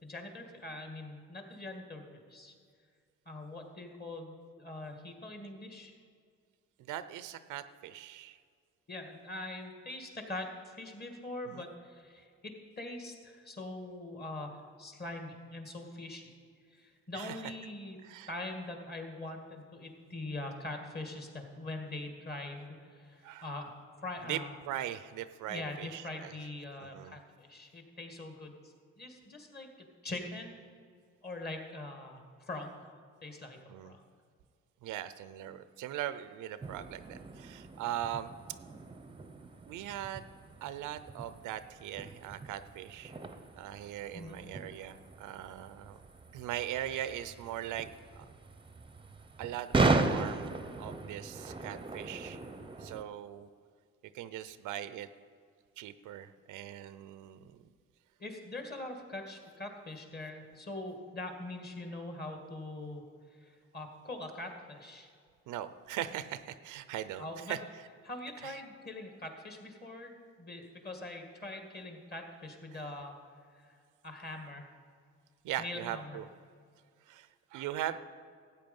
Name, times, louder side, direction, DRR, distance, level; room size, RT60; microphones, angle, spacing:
voice 1, 0.0-2.0 2.3-2.5 3.3-6.0 8.9-16.3 16.7-18.0 18.3-24.5 25.5-30.6 31.2-32.9 33.2-34.0 44.1-44.4 58.2-63.0 63.4-65.1 67.2-67.6 68.1-73.2 73.5-73.8 74.0-74.7 75.6-76.2, left 2 dB, 35° left, 4 dB, 2.1 m, -43 dB
voice 2, 6.8-8.4 11.5-11.7 17.1-17.4 18.0-18.3 23.2-23.5 24.3-26.3 26.8-27.2 33.7-33.9 34.8-38.3 39.7-40.3 40.6-43.1 43.6-46.0 46.3-47.9 48.2-48.3 49.4-50.5 50.8-52.4 52.8-53.5 54.1-55.1 55.8-57.6 65.5-67.6 68.4-68.6 75.4-76.3 77.1-78.0, right 12 dB, 85° right, 13 dB, 0.6 m, -40 dB
sound 1, 36.6-53.0, right 3 dB, 15° right, 0.7 m, -37 dB
13.0 x 8.6 x 5.4 m, 2.1 s
cardioid pair, 90°, 30 cm